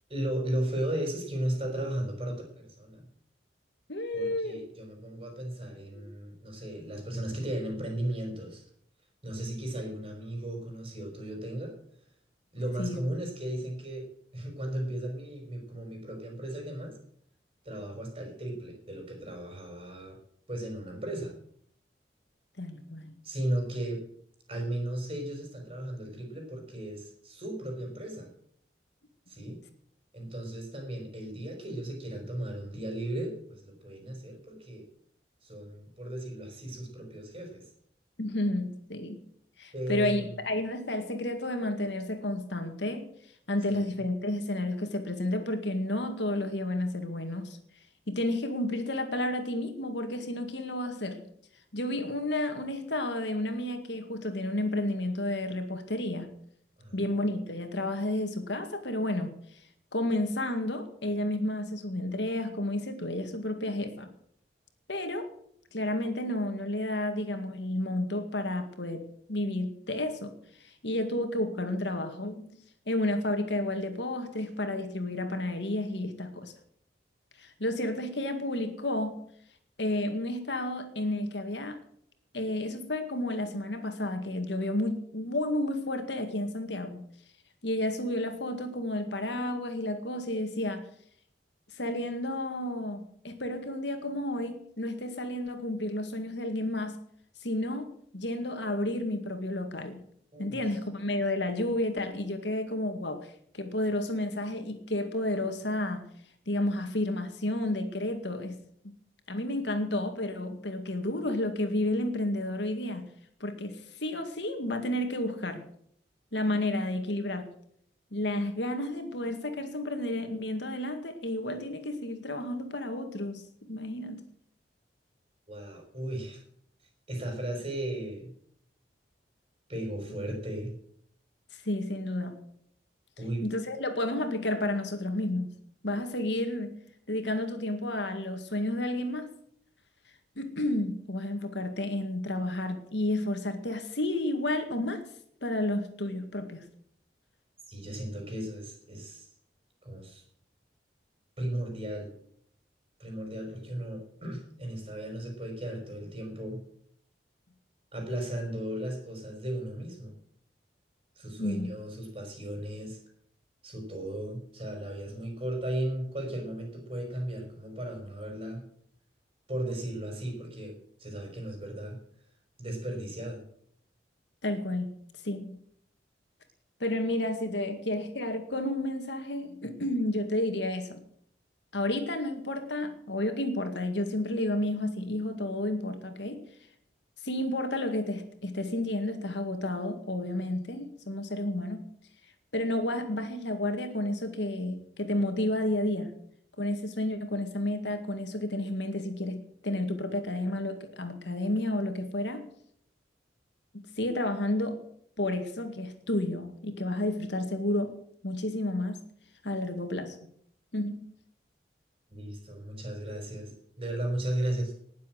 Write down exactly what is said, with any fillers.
Lo, lo feo de eso es que uno está trabajando para otra persona, porque yo me pongo a pensar en, no sé, las personas que tienen emprendimientos. No sé si quizá algún amigo o conocido tuyo tenga. Lo más Sí. común es que dicen que cuando empieza mi, mi- como mi propia empresa y demás, trabajo hasta el triple de lo que trabajaba pues en una empresa, Tal cual. sino que al menos ellos están trabajando el triple porque es su propia empresa, ¿sí? Entonces también el día que ellos se quieran tomar un día libre, pues lo pueden hacer porque son, por decirlo así, sus propios jefes. Sí. Pero Pero ahí, ahí donde está el secreto de mantenerse constante ante los sí, diferentes escenarios que se presenten, porque no todos los días van a ser buenos. Y tienes que cumplirte la palabra a ti mismo, porque si no, ¿quién lo va a hacer? Yo vi una, un estado de una amiga que justo tiene un emprendimiento de repostería, bien ajá, bonito. Ella trabaja desde su casa, pero bueno, comenzando, ella misma hace sus entregas, como dices tú, ella es su propia jefa. Pero claramente no, no le da, digamos, el monto para poder vivir de eso. Y ella tuvo que buscar un trabajo en una fábrica igual de postres para distribuir a panaderías y estas cosas. Lo cierto es que ella publicó eh, un estado en el que había, eh, eso fue como la semana pasada, que llovió muy, muy, muy, muy fuerte aquí en Santiago. Y ella subió la foto como del paraguas y la cosa y decía, saliendo, espero que un día como hoy no esté saliendo a cumplir los sueños de alguien más, sino yendo a abrir mi propio local. ¿Me uy, entiendes? Como en medio de la lluvia y tal. Y yo quedé como, wow, qué poderoso mensaje y qué poderosa, digamos, afirmación, decreto. Es, a mí me encantó, pero, pero qué duro es lo que vive el emprendedor hoy día, porque sí o sí va a tener que buscar la manera de equilibrar las ganas de poder sacar su emprendimiento adelante e igual tiene que seguir trabajando para otros, imagínate. wow, uy, esa frase pegó fuerte. Sí, sin duda. Uy, Entonces lo podemos aplicar para nosotros mismos. ¿Vas a seguir dedicando tu tiempo a los sueños de alguien más? ¿O vas a enfocarte en trabajar y esforzarte así igual o más para los tuyos propios? sí, yo siento que eso es, es como s- primordial, primordial porque uno en esta vida no se puede quedar todo el tiempo aplazando las cosas de uno mismo, sus Mm, sueños, sus pasiones, su todo. O sea, la vida es muy corta y en cualquier momento puede cambiar como para uno verla, por decirlo así, porque se sabe que no es verdad, desperdiciada. tal cual, sí. Pero mira, si te quieres quedar con un mensaje, yo te diría eso. Ahorita no importa, obvio que importa, y yo siempre le digo a mi hijo así, hijo, todo importa, ¿ok? Sí importa lo que te est- estés sintiendo, estás agotado, obviamente, somos seres humanos, pero no gua- bajes la guardia con eso que, que te motiva día a día, con ese sueño, con esa meta, con eso que tienes en mente, si quieres tener tu propia academia, lo que- academia o lo que fuera, sigue trabajando por eso que es tuyo y que vas a disfrutar seguro muchísimo más a largo plazo. Mm. Listo, muchas gracias. De verdad, muchas gracias.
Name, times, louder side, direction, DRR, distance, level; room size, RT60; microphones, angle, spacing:
voice 1, 0.1-3.0 4.1-8.6 9.2-11.7 12.5-14.1 14.3-17.0 17.6-20.2 20.5-21.3 23.2-24.0 24.5-28.3 29.3-29.6 30.1-34.9 35.4-37.6 39.7-40.4 43.7-43.9 56.8-57.1 100.3-100.7 125.5-126.4 127.1-128.3 129.7-130.8 133.2-133.5 147.7-149.3 149.8-150.2 151.4-152.1 153.0-156.6 157.9-160.1 161.2-163.0 163.6-168.6 169.5-172.0 172.6-173.4 212.1-214.7, right 1 dB, 30° right, 3 dB, 5.4 m, -35 dB
voice 2, 3.9-4.6 5.9-6.1 12.8-13.0 22.6-23.2 38.2-39.2 39.6-43.0 43.5-47.6 48.1-51.2 51.7-56.3 56.9-59.3 59.9-64.1 64.9-65.3 65.7-70.3 70.6-72.5 72.9-76.5 77.4-79.2 79.8-81.8 82.3-87.0 87.6-90.8 91.7-97.0 97.4-97.9 98.1-100.0 100.4-106.1 106.5-108.5 109.3-113.0 113.4-115.6 116.3-117.5 118.1-123.4 123.7-124.2 131.5-132.4 133.4-135.5 135.8-136.7 137.1-139.3 140.4-145.0 145.4-146.6 161.4-161.7 174.4-174.9 175.2-175.6 176.8-181.0 181.7-186.4 187.2-191.8 192.5-196.1 196.6-202.5 203.7-204.8 205.2-207.9 208.2-209.0 209.4-210.2 210.7-211.0, left 1 dB, 80° left, 7 dB, 2.1 m, -31 dB
19.5 x 7.5 x 7.7 m, 0.66 s
head